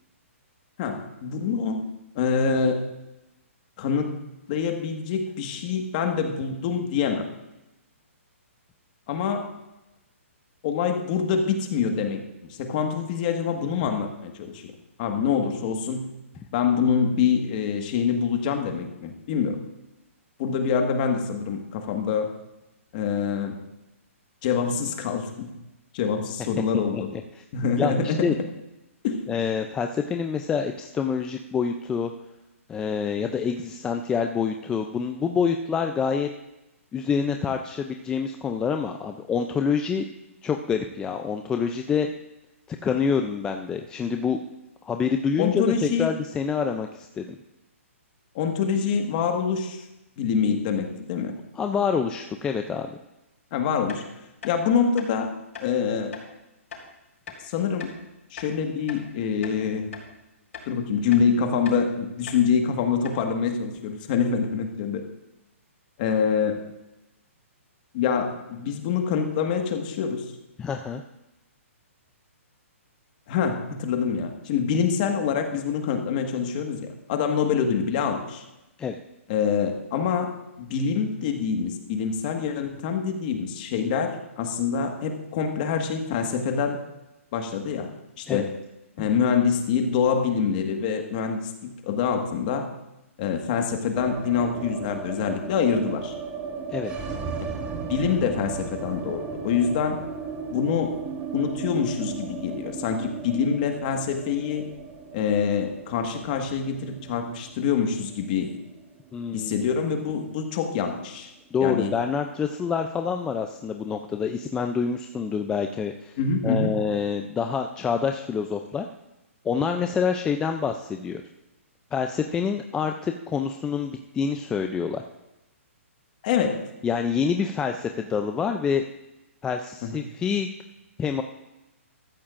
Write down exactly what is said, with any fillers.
Ha, bunu e, kanıtlayabilecek bir şey ben de buldum diyemem. Ama olay burada bitmiyor demek. İşte kuantum fiziği acaba bunu mu anlatmaya çalışıyor? Abi ne olursa olsun ben bunun bir e, şeyini bulacağım demek mi? Bilmiyorum. Burada bir yerde ben de sanırım kafamda e, cevapsız kaldım. Cevapsız sorular oldu. Ya işte e, felsefenin mesela epistemolojik boyutu e, ya da egzistansiyel boyutu, bu, bu boyutlar gayet üzerine tartışabileceğimiz konular ama abi ontoloji çok garip ya. Ontolojide tıkanıyorum ben de. Şimdi bu haberi duyunca da Ontoloji, tekrar bir seni aramak istedim. ontoloji varoluş bilimi demekti değil mi? Ha varoluşluk evet abi. Ha, varoluş. Ya bu noktada e, sanırım şöyle bir e, dur bakayım cümleyi kafamda, düşünceyi kafamda toparlamaya çalışıyorum söylemeden önce de. E, ya biz bunu kanıtlamaya çalışıyoruz. Hı hı. Ha, hatırladım ya. Şimdi bilimsel olarak biz bunu kanıtlamaya çalışıyoruz ya. Adam Nobel ödülü bile almış. Evet. Ee, ama bilim dediğimiz, bilimsel yöntem dediğimiz şeyler aslında hep komple her şey felsefeden başladı ya. İşte Evet. e, mühendisliği, doğa bilimleri ve mühendislik adı altında e, felsefeden bin altı yüzlerde özellikle ayırdılar. Evet. Bilim de felsefeden doğdu. O yüzden bunu unutuyormuşuz gibi geliyor. Sanki bilimle felsefeyi e, karşı karşıya getirip çarpıştırıyormuşuz gibi Hmm. hissediyorum ve bu, bu çok yanlış. Doğru. Yani Bernard Russell'lar falan var aslında bu noktada. İsmen duymuşsundur belki. hı hı hı. hı. Ee, daha çağdaş filozoflar. Onlar mesela şeyden bahsediyor. Felsefenin artık konusunun bittiğini söylüyorlar. Evet. Yani yeni bir felsefe dalı var ve Hı hı. felsefi tema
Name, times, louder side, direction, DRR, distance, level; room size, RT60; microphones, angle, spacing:
voice 1, 0.8-1.9 2.1-2.9 3.8-4.2 4.5-7.3 9.1-9.5 10.6-12.2 12.5-14.7 15.0-16.1 16.5-19.6 20.4-22.3 22.9-23.6 24.4-25.5 25.9-27.1 27.5-28.4 29.0-29.3 45.4-46.1 48.3-49.9 50.2-51.3 53.5-54.0 54.4-55.3 55.6-56.1 57.4-57.9 58.3-59.9 60.7-65.0 66.0-66.6 67.9-70.3 73.3-78.4 79.3-86.8 87.3-87.9 88.2-88.6 89.0-92.7 93.2-96.1 97.4-97.5 97.9-100.0 100.5-100.9 101.3-104.6 105.1-108.6 109.3-111.3 111.6-111.9 116.2-116.8 126.2-126.6 129.8-130.0, left 6 dB, 35° left, 4 dB, 1.6 m, -25 dB
voice 2, 27.8-28.3 29.3-32.1 32.7-36.3 36.9-40.0 40.4-42.1 42.7-44.4 44.8-47.3 51.6-53.0 70.6-71.0 78.8-79.0 88.3-88.4 96.7-96.9 109.1-109.6 111.5-116.2 116.4-118.9 119.4-121.2 121.9-125.0 126.8-128.8 129.4-130.5 131.0-131.2, left 6 dB, 10° left, 5 dB, 0.4 m, -27 dB
sound 1, 53.9-54.0 54.4-54.6 54.9-55.1 55.5-55.7 56.1-56.3 56.7-56.8 57.3-57.4 57.8-58.0 58.4-59.1 59.4-59.6 59.9-60.1 60.5-60.7 61.1-61.3 61.6-61.8 62.3-62.4 62.7-62.8 63.0-63.2, left 6 dB, 70° left, 4.1 m, -40 dB
sound 2, 93.9-110.1 110.3-110.4 110.7-111.4, right 5 dB, 15° right, 1.2 m, -36 dB
15.0 x 13.5 x 2.5 m, 0.95 s
hypercardioid pair, 155°, 8 cm